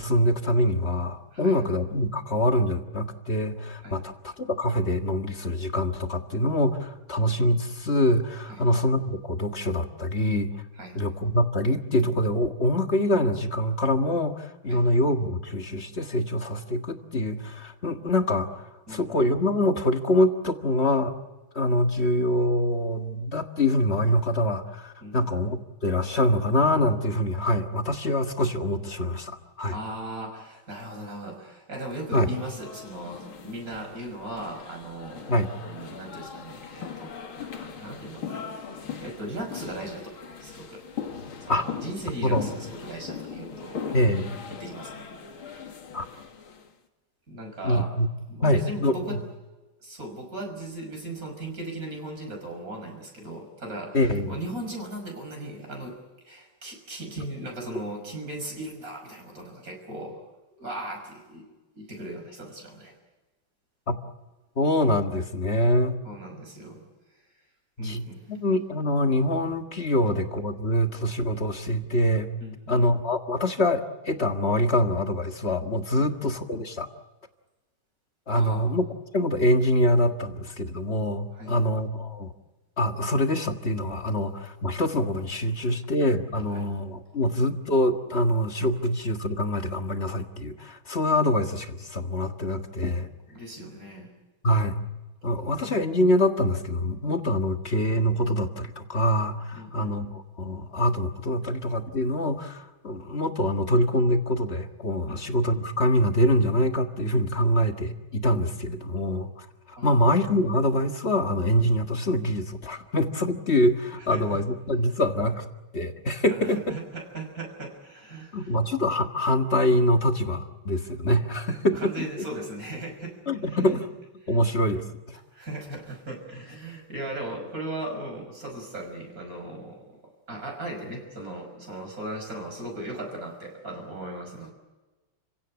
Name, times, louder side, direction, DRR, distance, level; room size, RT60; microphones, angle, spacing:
voice 1, 0.0-10.6 10.9-18.6 18.9-21.1 21.5-29.7 32.1-32.3 35.3-35.5 41.5-41.6 42.2-42.5 43.9-44.3 45.9-46.0 47.6-48.1 48.4-49.2 53.9-54.3 63.9-64.0 64.6-66.0 67.8-72.3 72.7-76.9 78.3-78.8 79.1-82.3 82.8-93.1 94.4-94.8 95.2-115.4 115.7-116.8 118.3-122.0 123.3-123.8 124.3-124.8, left 1 dB, 30° left, 6 dB, 1.8 m, -25 dB
voice 2, 25.0-25.3 29.7-40.9 41.5-44.2 44.5-45.1 47.3-47.9 48.3-49.2 49.8-56.0 56.3-60.3 60.5-61.5 61.8-62.9 66.0-66.8 67.8-68.3 72.4-72.8 76.0-76.1 78.3-78.7 81.3-81.5 86.5-86.7 93.3-94.1 99.5-99.9 105.1-105.2 109.8-110.0 114.0-114.4 116.3-118.6 121.5-123.2 123.4-123.7 124.2-124.4 125.3-134.5, right 1 dB, 40° right, 3 dB, 6.3 m, -38 dB
sound 1, 32.0-46.7, left 7 dB, 75° left, 2.8 m, -40 dB
29.5 x 17.0 x 8.8 m, 1.2 s
omnidirectional pair, 2.3 m